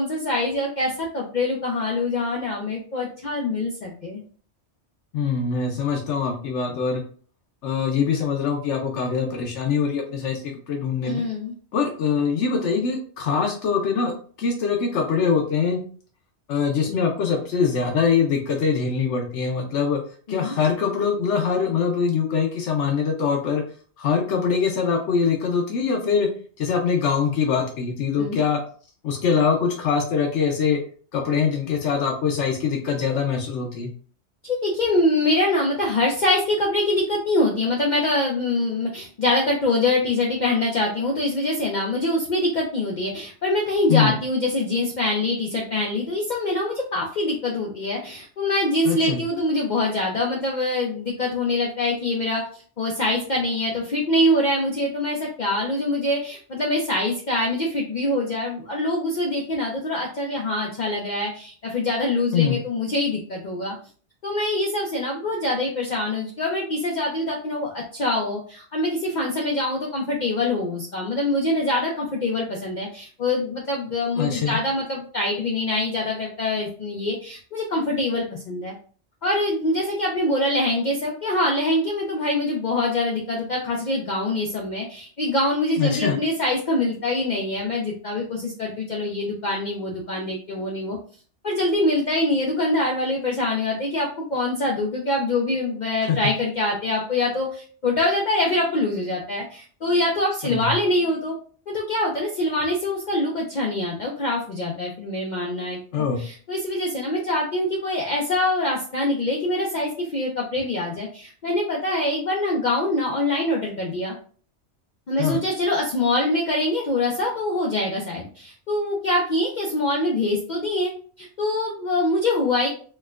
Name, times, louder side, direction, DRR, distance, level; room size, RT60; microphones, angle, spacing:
voice 1, 0.0-4.2 11.0-11.5 16.9-17.0 20.3-20.6 24.3-24.4 28.2-28.4 34.4-52.5 52.8-63.7 64.2-78.7 79.2-91.0 91.4-101.3 101.7-114.1 115.1-122.7, left 2 dB, 50° left, -2 dB, 0.6 m, -24 dB
voice 2, 5.1-7.0 7.6-11.2 11.7-14.1 14.4-15.8 16.5-20.0 20.3-23.6 24.0-26.3 26.6-28.6 29.0-30.8 31.1-33.9 43.9-44.1 48.8-49.2 62.3-62.6 74.1-74.6 85.8-86.2 96.1-96.2 100.4-100.7 105.9-106.2 115.2-115.4, left 6 dB, 85° left, 2 dB, 0.9 m, -23 dB
4.3 x 2.1 x 2.3 m, 0.42 s
omnidirectional pair, 1.2 m